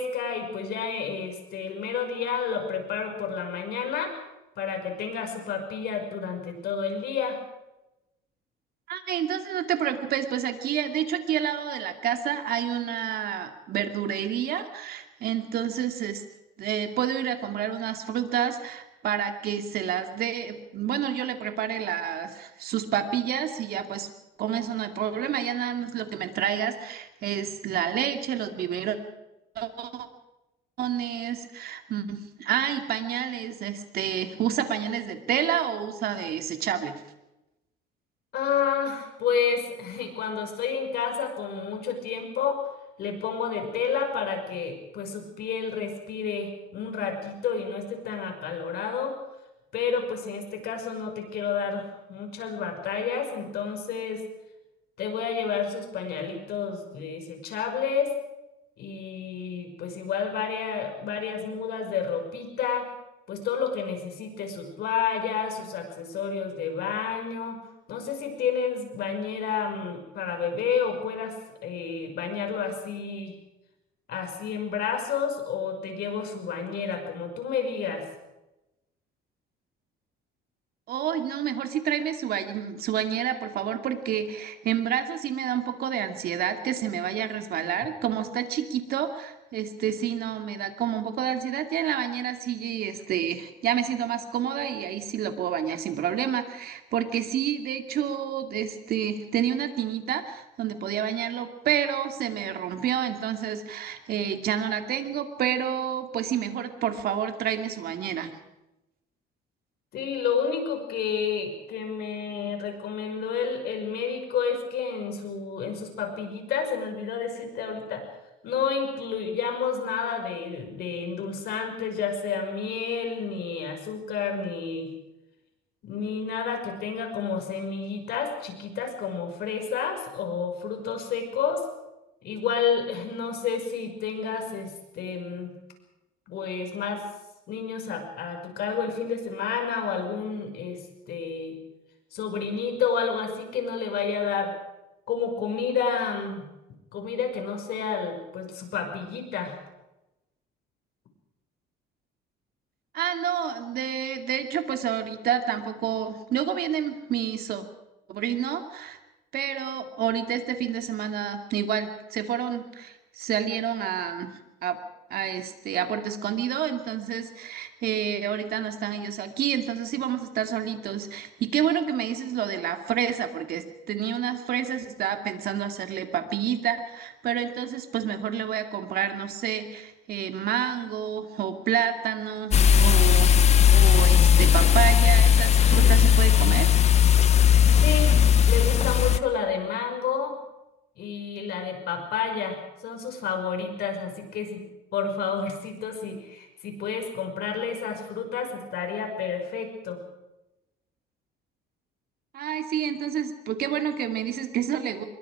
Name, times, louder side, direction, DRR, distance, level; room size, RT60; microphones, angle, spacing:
voice 1, 0.0-4.2 4.6-7.4 38.3-42.6 43.0-49.2 49.7-54.2 55.0-58.1 58.8-62.9 63.3-67.6 67.9-71.4 71.6-73.3 74.1-78.0 109.9-118.0 118.4-124.9 125.8-131.6 132.2-135.5 136.3-137.0 137.5-141.6 142.1-144.5 145.1-146.4 146.9-149.6 187.8-188.1 188.4-190.3 191.0-194.6 194.9-200.0, left 6 dB, 70° left, 5 dB, 5.6 m, -30 dB
voice 2, 8.9-16.2 16.6-24.1 24.4-29.0 29.6-30.1 30.8-37.0 80.9-108.3 152.9-157.6 158.1-159.0 159.3-164.8 165.1-183.3 183.7-186.7 202.3-205.0, right 9 dB, 65° right, 7 dB, 2.5 m, -29 dB
sound 1, 182.5-189.2, left 8 dB, 40° left, 0.7 m, -17 dB
25.5 x 22.0 x 4.9 m, 0.95 s
cardioid pair, 110°, 17 cm